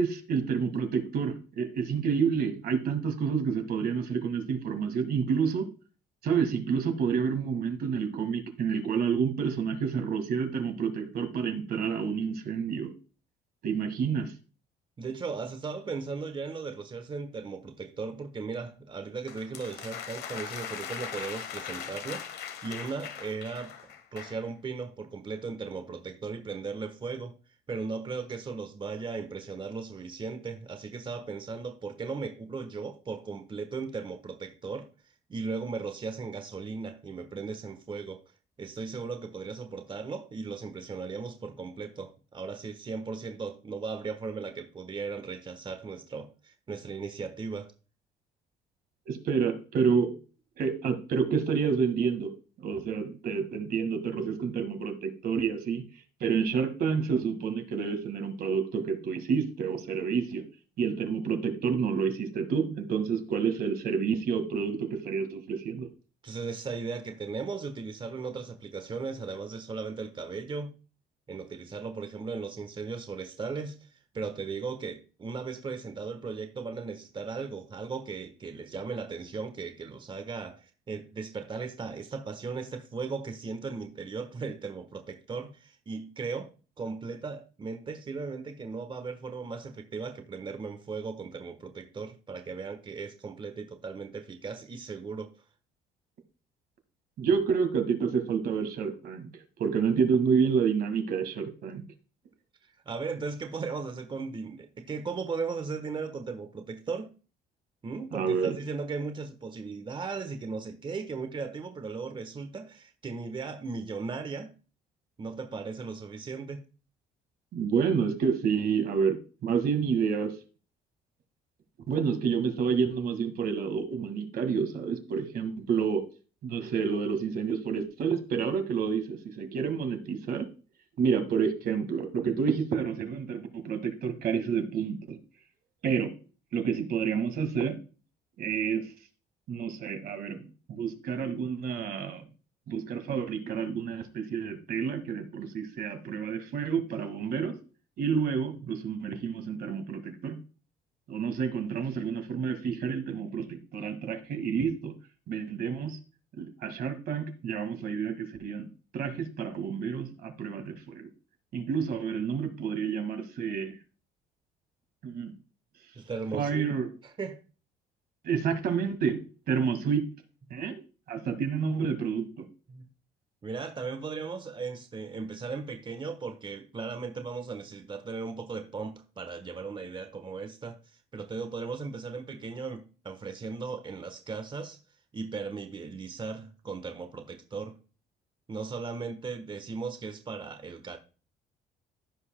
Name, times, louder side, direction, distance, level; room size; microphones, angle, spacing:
voice 1, 0.0-5.7 6.2-12.9 13.6-14.3 49.1-50.2 50.6-52.3 52.6-55.8 56.2-60.4 60.8-65.9 97.2-99.3 99.6-101.8 108.1-108.5 117.5-120.3 121.9-126.0 126.4-130.5 131.0-135.2 135.8-136.1 136.5-137.8 138.4-138.9 139.5-142.2 142.7-147.5 148.0-150.4 151.1-154.9 155.3-156.0 156.4-158.7 158.9-161.1 161.5-163.8 165.0-165.3 166.3-166.9 168.2-169.2 169.5-170.0 170.5-170.8 171.1-172.5, right 6 dB, 65° right, 1.8 m, -29 dB
voice 2, 15.0-22.3 22.6-27.4 27.7-34.9 35.3-38.2 38.6-47.7 66.2-70.7 71.3-73.8 74.1-86.5 86.8-95.3 102.8-107.1 107.8-114.5 115.2-116.6 165.9-166.7 167.2-167.4 172.7-172.9 173.4-180.8 181.1-184.8 185.1-187.8 188.5-191.0, right 4 dB, 30° right, 1.2 m, -37 dB
sound 1, 19.3-24.4, left 8 dB, 70° left, 1.4 m, -40 dB
15.0 x 5.5 x 2.2 m
cardioid pair, 110°, 17 cm